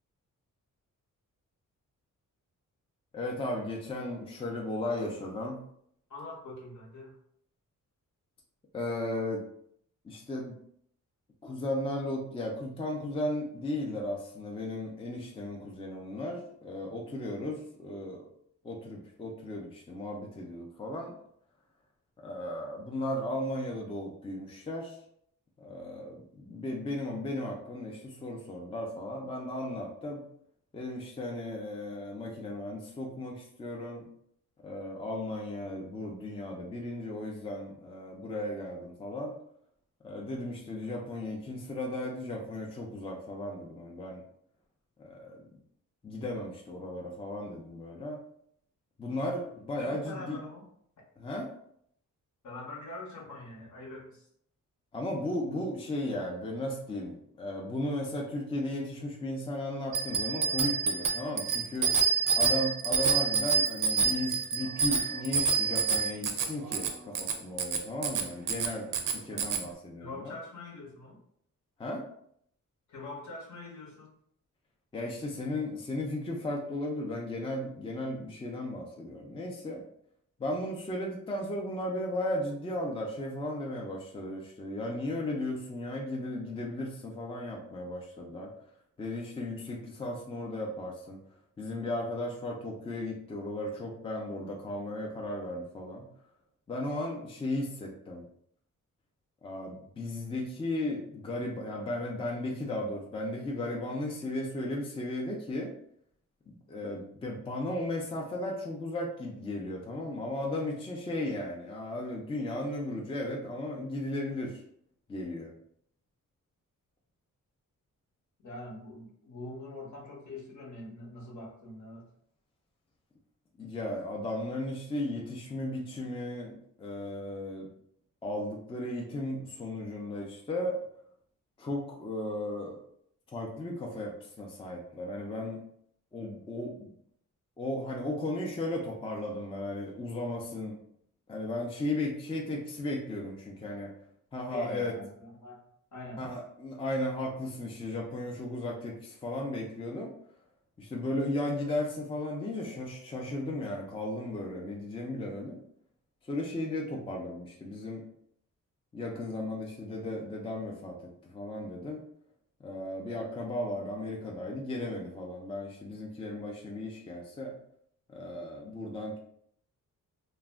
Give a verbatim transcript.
Evet abi geçen şöyle bir olay yaşadım. Anlat bakayım hadi. Ee, işte kuzenlerle ot- ya ku- tam kuzen değiller aslında benim eniştemin kuzeni onlar. Ee, oturuyoruz. Ee, oturup oturuyorduk işte muhabbet ediyorduk falan. Ee, bunlar Almanya'da doğup büyümüşler. Ee, be- benim benim hakkımda işte soru sordular falan. Ben de anlattım. Dedim işte hani e, makine mühendisliği okumak istiyorum. Ee, Almanya bu dünyada birinci, o yüzden e, buraya geldim falan. Ee, dedim işte Japonya ikinci sıradaydı. Japonya çok uzak falan dedim. Hani ben e, gidemem işte oralara falan dedim böyle. Bunlar bayağı Gidelim beraber ciddi. oğlum. He? Beraber kayarız Japonya'ya. Ayıp etmişsin. Ama bu bu şey yani böyle nasıl diyeyim, e, bunu mesela Türkiye'de yetişmiş bir insana anlattığın zaman komik geliyor, tamam mı? Çünkü adam adam harbiden hani biz bir Türk niye işte Japonya'ya gitsin ki kafasında oluyor, tamam mı? Yani genel fikirden bahsediyorum Kebapçı ben. açmaya gidiyorsun oğlum. Ha? Kebapçı açmaya gidiyorsun. Ya işte senin senin fikrin farklı olabilir. Ben genel genel bir şeyden bahsediyorum. Neyse. Ben bunu söyledikten sonra bunlar beni bayağı ciddiye aldılar. Şey falan demeye başladı işte. Ya niye öyle diyorsun ya? Gide, gidebilirsin falan yapmaya başladılar. Dedi işte yüksek lisansını orada yaparsın. Bizim bir arkadaş var, Tokyo'ya gitti. Oraları çok beğendi. Orada kalmaya karar verdi falan. Ben o an şeyi hissettim. Aa, bizdeki garip, yani ben bendeki daha doğrusu bendeki garibanlık seviyesi öyle bir seviyede ki e, ve bana o mesafeler çok uzak gi- geliyor, tamam mı? Ama adam için şey yani, ya, dünyanın öbür ucu evet ama gidilebilir geliyor. Yani bu, bulunduğun ortam çok değiştiriyor ne, ne- nasıl baktığını, evet. Ya adamların işte yetişme biçimi, e, aldıkları eğitim sonucunda işte çok e, farklı bir kafa yapısına sahipler. Hani ben o, o O hani o konuyu şöyle toparladım ben, hani uzamasın. Hani ben şeyi bek şey tepkisi bekliyordum çünkü hani ha ha Hey evet, ya. Ha, aynen. ha ha, aynen haklısın işte Japonya çok uzak tepkisi falan bekliyordum. İşte böyle ya gidersin falan deyince şaş- şaşırdım yani, kaldım böyle, ne diyeceğimi bilemedim. Sonra şey diye toparladım, işte bizim yakın zamanda işte dede, dedem vefat etti falan dedim. Ee, bir akraba vardı, Amerika'daydı, gelemedi falan. Ben işte bizimkilerin başına bir iş gelse e, buradan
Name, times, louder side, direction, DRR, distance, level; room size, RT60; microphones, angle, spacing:
voice 1, 3.1-5.6 8.7-9.4 10.0-10.5 11.4-18.3 18.6-21.1 22.2-25.0 25.6-30.2 30.7-34.1 34.6-39.4 40.0-44.2 45.0-45.4 46.0-48.2 49.0-50.4 51.2-51.5 54.9-61.9 62.3-70.3 71.8-72.0 74.9-79.8 80.4-88.5 89.0-91.2 91.6-96.1 96.7-98.2 99.4-105.7 106.5-114.6 115.1-115.5 123.6-127.7 128.2-130.8 131.6-132.8 133.3-135.6 136.1-136.9 137.6-140.8 141.3-143.9 144.3-145.0 146.2-150.1 150.8-155.6 156.2-158.0 158.9-162.0 162.6-167.5 168.1-169.2, left 1 dB, 15° left, -1 dB, 0.4 m, -35 dB
voice 2, 6.1-7.2 49.7-50.6 52.4-54.3 70.0-71.2 72.9-74.2 118.4-122.1 144.5-145.6 145.9-146.2, left 2 dB, 60° left, -2 dB, 0.9 m, -44 dB
Bicycle bell, 59.9-69.6, right 5 dB, 75° right, 0.5 m, -28 dB
2.3 x 2.1 x 3.4 m, 0.68 s
wide cardioid pair, 125°, 32 cm